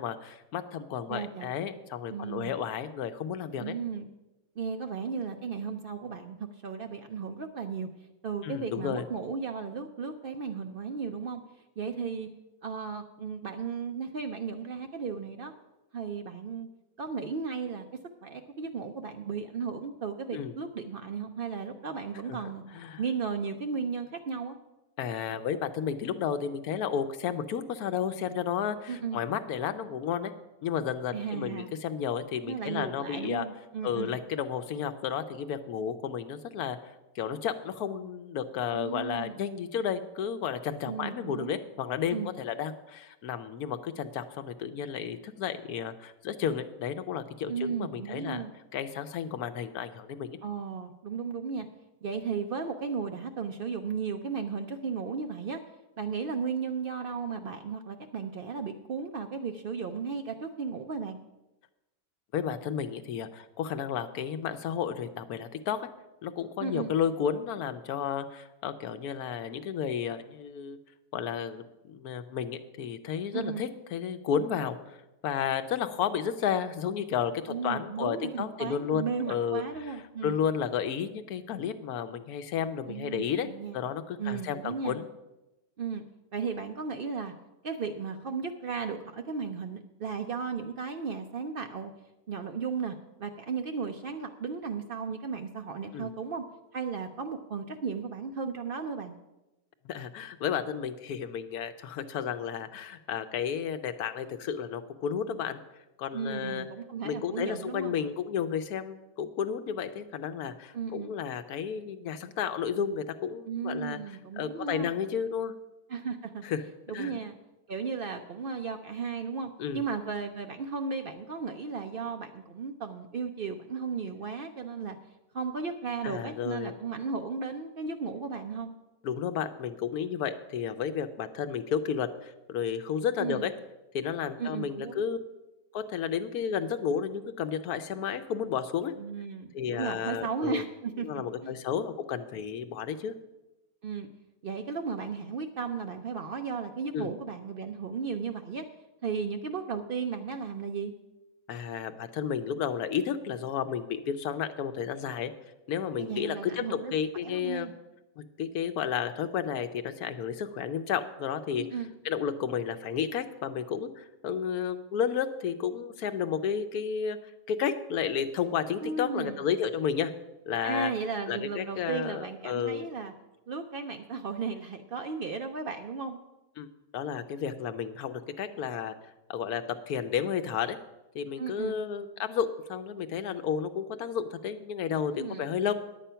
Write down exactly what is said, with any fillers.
mà mắt thâm quầng vậy, Trời, trời! đấy, xong rồi còn uể Ừm. oải, người không muốn làm việc ấy. Ừm, nghe có vẻ như là cái ngày hôm sau của bạn thật sự đã bị ảnh hưởng rất là nhiều từ cái Ừm, việc đúng mà rồi. mất ngủ do là lướt lướt cái màn hình quá nhiều, đúng hông? Vậy thì, ờ, ừm, bạn na khi bạn nhận ra cái điều này đó, thì bạn có nghĩ ngay là cái sức khỏe của cái giấc ngủ của bạn bị ảnh hưởng từ cái việc Ừm. lướt điện thoại này hông? Hay là lúc đó bạn vẫn còn nghi ngờ nhiều cái nguyên nhân khác nhau á? À, với bản thân mình thì lúc đầu thì mình thấy là, ồ, xem một chút có sao đâu, xem cho nó Ừm, mỏi ừm. mắt để lát nó ngủ ngon ấy. Nhưng mà dần dần khi mà mình À, cứ xem nhiều ấy thì mình nó lại thấy là ngược nó lại, bị, đúng à, hông? Ừm, ừ, lệch ừm. cái đồng hồ sinh học, do đó thì cái việc ngủ của mình nó rất là, kiểu, nó chậm, nó không được, ờ, gọi là, Ồ! nhanh như trước đây, cứ, gọi là, trằn trọc mãi Ừm, mới ngủ được đấy. hiểu. Hoặc là đêm có Ừm. thể là đang nằm nhưng mà cứ trằn trọc xong rồi tự nhiên lại thức dậy, ờ, giữa chừng ấy. Đấy, nó cũng là cái triệu chứng mà mình Ừm, thấy đúng là ha. cái ánh sáng xanh của màn hình nó ảnh hưởng đến mình ấy. Ờ, đúng, đúng, đúng nha. Vậy thì với một cái người đã từng sử dụng nhiều cái màn hình trước khi ngủ như vậy á, bạn nghĩ là nguyên nhân do đâu mà bạn hoặc là các bạn trẻ là bị cuốn vào cái việc sử dụng ngay cả trước khi ngủ vậy bạn? Với bản thân mình ấy thì, à, có khả năng là cái mạng xã hội rồi đặc biệt là TikTok ấy, nó cũng có Ừm, nhiều ừm. cái lôi cuốn nó làm cho, ơ, kiểu như là, những cái người, ờ, như, gọi là, m mình ấy thì thấy Ừm, rất là ừm. thích, thấy thấy cuốn vào và rất là khó bị dứt ra. Giống như, kiểu, cái thuật toán Ồ, của đúng là thuật TikTok thì luôn toán mà luôn, mê mặc ừ, quá, đúng hông? luôn Ừm. luôn là gợi ý những cái clip mà mình hay xem rồi mình hay để Ừm, ý đấy, hay nha. do đó nó cứ càng Ừm, xem càng đúng nha. cuốn. Ừm, vậy thì bạn có nghĩ là cái việc mà không dứt ra được khỏi cái màn hình ấy, là do những cái nhà sáng tạo nhận nội dung nè, và cả những cái người sáng lập đứng đằng sau những cái mạng xã hội này thao Ừm. túng hông? Hay là có một phần trách nhiệm của bản thân trong đó nữa bạn? Với bản thân mình thì mình, à, cho cho rằng là, à, cái nền tảng này thực sự là nó cũng cuốn hút đó bạn. Còn, Ừm, ờ, ừm, cũng không thể mình nào cũng phủ thấy là nhận, xung đúng quanh hông? mình cũng nhiều người xem cũng cuốn hút như vậy, thế khả năng là Ừm, cũng ừm. là cái nhà sáng tạo nội dung người ta cũng, gọi là, Ừm, cũng ờ, đúng có tài ha. năng ấy chứ, đúng không? Đúng nha, kiểu như là, cũng, ơ, do cả hai, đúng hông? Nhưng Ừm. mà về về bản thân đi, bạn có nghĩ là do bạn cũng từng yêu chiều bản thân nhiều quá cho nên là không có dứt ra được À, ấy, nên là rồi. cũng ảnh hưởng đến cái giấc ngủ của bạn hông? Đúng đó bạn, mình cũng nghĩ như vậy. Thì, à, với việc bản thân mình thiếu kỷ luật rồi không dứt ra được Ừm. ấy, thì nó làm Ừm, cho ừm, mình cũng là đúng. cứ có thể là đến cái gần giấc ngủ rồi nhưng cứ cầm điện thoại xem mãi không muốn bỏ xuống ấy. Ừm, Thì, đúng là thói à, xấu ha. ừ, nó là một cái thói xấu và cũng cần phải bỏ đấy chứ. Ừm, vậy cái lúc mà bạn hạ quyết tâm là bạn phải bỏ do là cái giấc Ừm. ngủ của bạn bị ảnh hưởng nhiều như vậy á, thì những cái bước đầu tiên bạn đã làm là gì? À, bản thân mình lúc đầu là ý thức là do mình bị viêm xoang nặng trong một thời gian dài ấy. Nếu mà Ái mình nghĩ là da, là cứ tiếp ảnh tục hưởng đến sức cái khỏe cái luôn cái, ơ, nha. cái cái, gọi là, thói quen này thì nó sẽ ảnh hưởng đến sức khỏe nghiêm trọng. Do đó thì Ừm, ừm. cái động lực của mình là phải nghĩ cách và mình cũng, ơ, lướt lướt thì cũng xem được một cái cái cái cách lại lại thông qua chính TikTok là người ta Ừm. giới thiệu cho mình nha, À, là vậy là là cái lần cách, đầu tiên là ơ bạn cảm ừ. thấy là lướt cái mạng xã hội này lại có ý nghĩa đối với bạn, đúng hông? Ừm, đó là cái việc là mình học được cái cách là, ờ, gọi là, tập thiền đếm hơi thở đấy. Thì mình Ừm, cứ ừm. áp dụng xong đó mình thấy là, ồ, nó cũng có tác dụng thật đấy, nhưng ngày đầu thì có vẻ Ừm. hơi lông.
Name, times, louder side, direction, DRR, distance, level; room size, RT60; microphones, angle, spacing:
voice 1, 0.0-3.7 8.4-9.0 20.3-20.5 22.7-23.0 25.0-30.3 30.6-33.5 33.8-36.8 37.1-48.4 48.7-50.4 62.3-65.9 66.2-70.8 71.1-74.8 75.2-79.9 80.2-83.5 83.7-85.1 95.9-96.1 99.8-105.6 106.0-106.7 107.0-114.0 114.4-115.5 116.4-116.6 116.9-117.2 119.6-119.8 126.0-126.7 129.0-133.5 133.9-135.2 135.7-138.9 139.5-140.6 141.0-143.1 146.9-147.1 151.5-155.3 155.7-157.7 158.2-161.6 162.0-167.2 167.5-170.1 170.5-170.9 171.3-172.9 176.6-176.7 176.9-178.9 179.3-180.8 181.1-185.7, left 8 dB, 80° left, 8 dB, 1.2 m, -32 dB
voice 2, 1.1-1.6 2.1-2.6 3.6-4.1 4.6-7.9 8.2-11.4 11.8-12.3 12.6-15.5 15.9-16.7 17.0-17.9 18.2-22.6 23.0-24.6 28.9-29.2 31.1-31.7 32.5-34.1 38.7-39.4 40.8-41.6 42.1-42.3 47.5-48.5 50.4-51.7 52.0-55.6 56.0-61.2 66.6-66.9 73.3-73.7 77.5-80.4 82.9-83.8 84.2-85.0 85.8-86.0 86.3-87.3 87.6-91.9 92.3-96.4 96.7-99.1 106.1-108.0 110.7-111.1 113.4-114.9 115.9-116.4 116.9-117.4 117.7-125.0 125.3-128.7 133.2-133.5 134.4-135.0 139.0-141.6 143.8-144.1 144.4-148.7 149.0-150.9 156.0-156.9 157.2-157.7 161.6-161.9 168.8-169.4 170.6-173.1 173.5-176.2 181.4-181.8 185.0-185.5, right 5 dB, 65° right, 6 dB, 0.5 m, -35 dB
10.0 x 8.3 x 5.6 m, 0.99 s
omnidirectional pair, 1.6 m